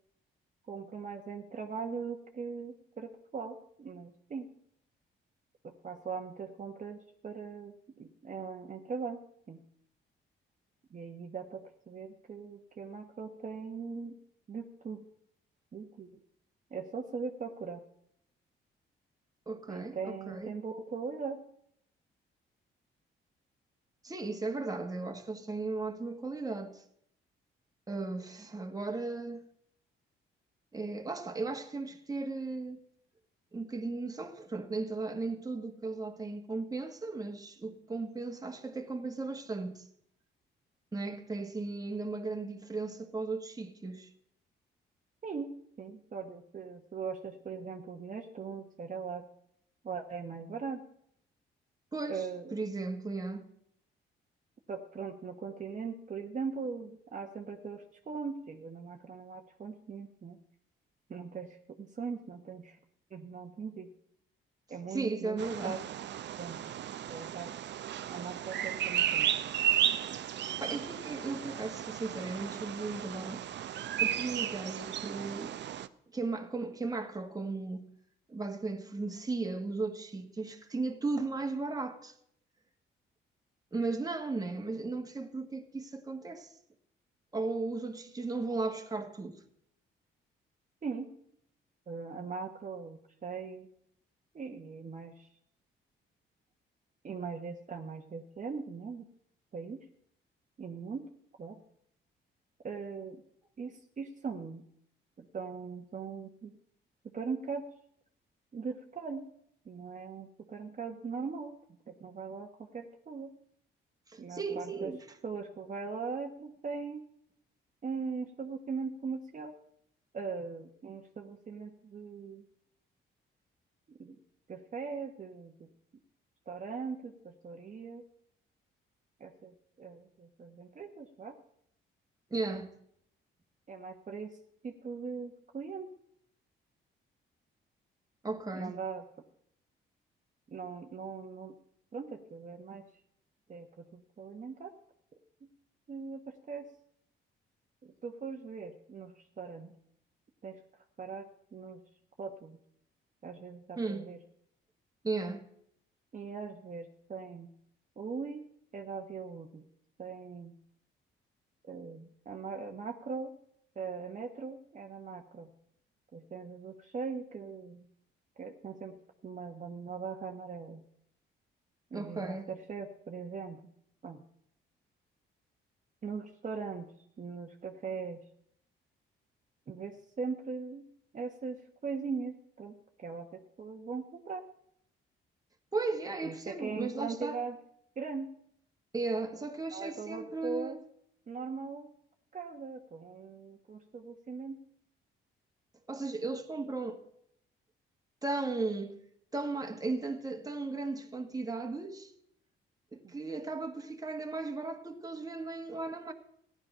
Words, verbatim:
Compro mais em trabalho do que para pessoal, mas sim, eu faço lá muitas compras para em, em trabalho, sim. E aí dá para perceber que, que a Macro tem de tudo, de tudo. É só saber procurar. Ok, Tem, ok. tem boa qualidade. Sim, isso é verdade. Eu acho que eles têm uma ótima qualidade. Ah, agora, é, lá está. Eu acho que temos que ter eh, um bocadinho de noção, porque pronto, nem, toda- nem tudo o que eles lá têm compensa, mas o que compensa, acho que até compensa bastante. Não é? Que tem assim ainda uma grande diferença para os outros sítios. Sim, sim. Olha, se, se gostas, por exemplo, de Nestum, de Cerelac, lá é mais barato. Pois, por Eh, exemplo, já. Só que pronto, no continente, por exemplo, há sempre aqueles descontos. E na Macro não há descontos nenhum, né? Não tens promoções, não tens, não tens isso. É Sim, muito, isso é muito raro. verdade. Pronto, é raro. A Macro tem promoções. Pá, eu, por- eu, por acaso, sou sincera, não sou de verdade. Eu tinha ideia que, que, a, ma- como- que a Macro, como basicamente fornecia os outros sítios, que tinha tudo mais barato. Mas não, né? Mas não percebo porque é que isso acontece. Ou os outros sítios não vão lá buscar tudo. Sim, eh, a Macro, gostei. E, e mais, e mais desse, há mais desse género, né? No país e no mundo, claro. Eh, isso, isto são, são, são supermercados de retalho, não é um supermercado normal, por isso é que não vai lá qualquer pessoa. A maior Sim, parte das sim. pessoas que vai lá é porque tem um estabelecimento comercial, eh, um estabelecimento de café, de, de restaurante, de pastoria, essas, eh, essas empresas, vá. Yeah. É mais para esse tipo de cliente. Ok. Não dá, não, não, não, pronto, aquilo é mais, é produto alimentar que abastece. Se tu fores ver nos restaurantes, tens que reparar nos rótulos, que às vezes dá para Hum. ver. Yeah. E às vezes tem Uli, é da Aviaúdo, tem eh, a, ma- a Macro, eh, a Metro é da Macro. Depois tens a do Recheio, que, que tem sempre uma, uma barra amarela. E Ok. Masterchef, por exemplo. Bom, nos restaurantes, nos cafés, vê-se sempre essas coisinhas, pronto, porque é lá que as pessoas vão comprar. Pois, yeah, eu Por isso é que é percebo, em mas lá está. quantidade grande. Yeah. Só que eu Não é achei para uma sempre. pessoa normal de casa, é para um, para um estabelecimento. Ou seja, eles compram tão, tão, ma- em tanta, tão grandes quantidades que acaba por ficar ainda mais barato do que eles vendem lá na marca.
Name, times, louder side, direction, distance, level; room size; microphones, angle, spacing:
voice 1, 0.7-4.5 5.6-9.2 9.5-9.6 10.9-14.2 14.5-15.0 15.7-16.2 16.7-17.8 19.7-21.4 45.2-49.3 49.8-50.8 52.1-52.6 54.7-60.4 61.1-62.8 63.1-63.9 64.7-65.8 66.4-66.6 67.1-67.5 68.1-69.3 90.8-91.1 91.9-93.7 94.3-95.3 97.0-99.1 99.5-99.9 100.6-101.1 101.4-101.6 102.6-103.2 103.6-104.6 105.2-106.6 107.0-107.6 108.5-109.3 109.6-111.6 111.9-113.3 114.2-114.9 115.2-117.1 117.8-119.5 120.1-122.5 123.9-124.2 124.5-125.7 126.5-128.0 129.2-131.4 133.7-134.4 134.6-135.9 138.5-139.0 140.5-141.5 141.9-142.9 143.5-144.7 145.9-146.7 147.8-149.7 150.4-150.6 151.0-151.8 152.2-152.6 153.2-154.2 156.1-157.5 158.0-158.4 158.7-159.6 160.0-160.5 161.7-163.3 163.8-165.5 166.1-167.9 168.4-169.0 169.2-170.8 171.9-173.7 174.0-174.2 176.0-176.9 177.2-178.2 179.7-180.8 181.1-184.4 186.2-187.6 188.0-188.3 189.7-190.8 191.3-191.9 192.3-194.6 203.0-203.1, right 5 dB, 40° right, 1.1 m, -40 dB
voice 2, 19.5-20.5 24.0-26.8 27.9-29.5 30.7-32.8 33.5-39.8 40.9-44.1 51.9-53.5 64.9-65.8 70.6-73.4 74.0-75.6 76.1-77.9 78.3-82.1 83.7-86.6 87.3-89.4 114.1-115.0 132.3-132.7 138.2-138.8 153.8-154.1 155.0-155.4 171.9-172.5 185.7-187.4 188.9-190.8 195.9-197.0 198.2-199.0 199.3-202.1 202.9-206.1, right 3 dB, 20° right, 1.6 m, -36 dB
Bird vocalization bird call bird song, 65.4-75.9, right 11 dB, 60° right, 0.6 m, -34 dB
15.0 x 10.5 x 5.6 m
cardioid pair, 90°, 20 cm